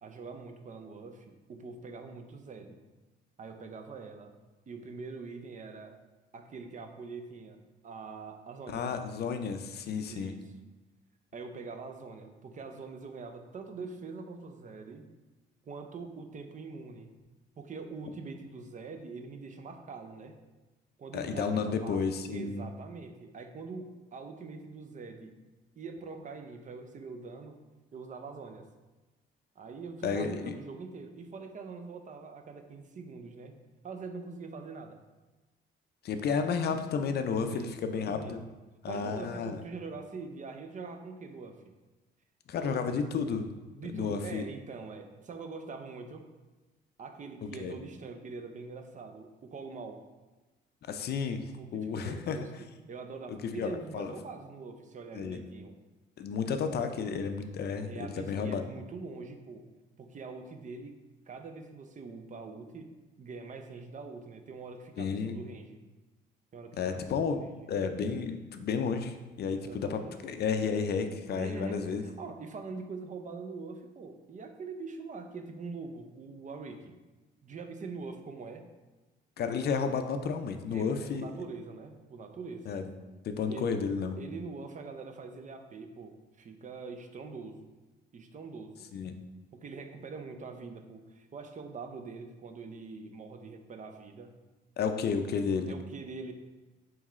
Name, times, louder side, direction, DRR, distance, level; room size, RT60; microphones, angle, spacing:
voice 1, 0.0-2.8 3.4-4.3 4.7-5.9 6.3-8.9 10.1-10.5 11.3-15.0 15.7-17.1 17.6-20.4 21.0-22.0 22.3-25.4 25.8-27.6 27.9-28.7 29.6-33.5 33.8-35.0 37.5-38.4 38.9-41.7 42.6-42.8 43.7-46.2 47.0-50.0 51.6-55.8 57.9-59.7 60.0-60.9 61.3-62.9 63.2-65.8 66.5-67.7 69.5-70.3 71.4-77.0 77.4-78.7 80.7-82.8 83.5-83.8 84.2-87.7 88.1-88.9 89.5-94.3 95.7-96.3, right 4 dB, 40° right, 6 dB, 0.5 m, -44 dB
voice 2, 8.7-10.3 21.1-22.6 30.0-30.5 36.0-38.4 38.8-39.6 42.5-43.4 43.9-44.4 47.4-47.7 50.9-51.4 51.7-52.4 53.3-54.1 55.1-55.4 56.2-58.6 65.0-65.4 66.8-67.4 67.7-72.0 79.4-81.3 82.7-82.9 83.2-84.2 88.9-89.2 94.8-95.7, left 5 dB, 55° left, 7 dB, 0.4 m, -32 dB
4.5 x 3.6 x 3.1 m, 1.2 s
cardioid pair, 90°, 20 cm